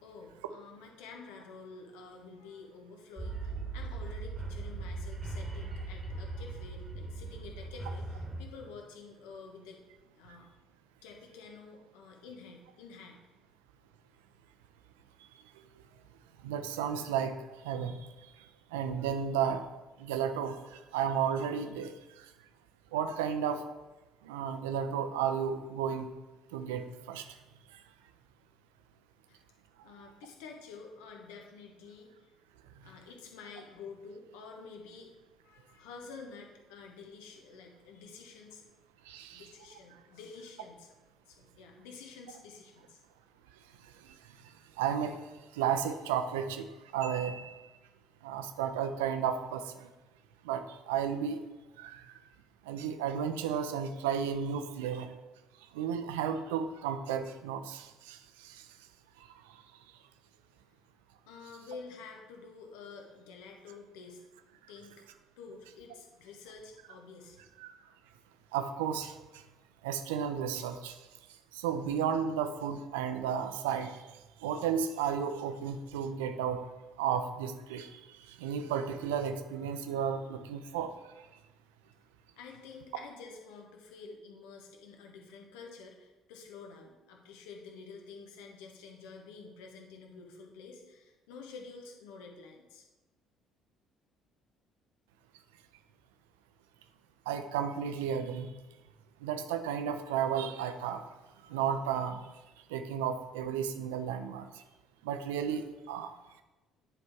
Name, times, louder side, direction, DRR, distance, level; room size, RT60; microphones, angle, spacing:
voice 1, 0.0-9.8 10.1-10.5 11.0-13.2 29.3-29.4 29.8-32.3 32.8-35.1 35.4-38.6 39.3-40.9 41.3-43.0 61.3-64.2 64.7-65.0 65.4-67.5 82.4-92.8, left 4 dB, 70° left, 2 dB, 1.1 m, -49 dB
sound 1, 3.2-8.4, right 3 dB, 15° right, 1.3 m, -39 dB
voice 2, 16.4-19.7 20.0-22.3 22.9-23.7 24.2-26.1 26.5-27.4 27.7-27.8 32.8-32.9 39.0-39.5 43.8-47.8 48.2-49.9 50.4-51.4 51.8-52.2 52.6-55.1 55.6-58.7 59.2-59.6 67.6-67.7 68.5-69.4 69.8-76.7 77.0-81.3 97.3-98.5 99.2-101.1 101.4-102.3 102.7-104.6 105.0-106.1, right 8 dB, 75° right, 8 dB, 0.5 m, -34 dB
9.9 x 3.4 x 4.5 m, 1.1 s
figure-of-eight pair, 55°, 0 cm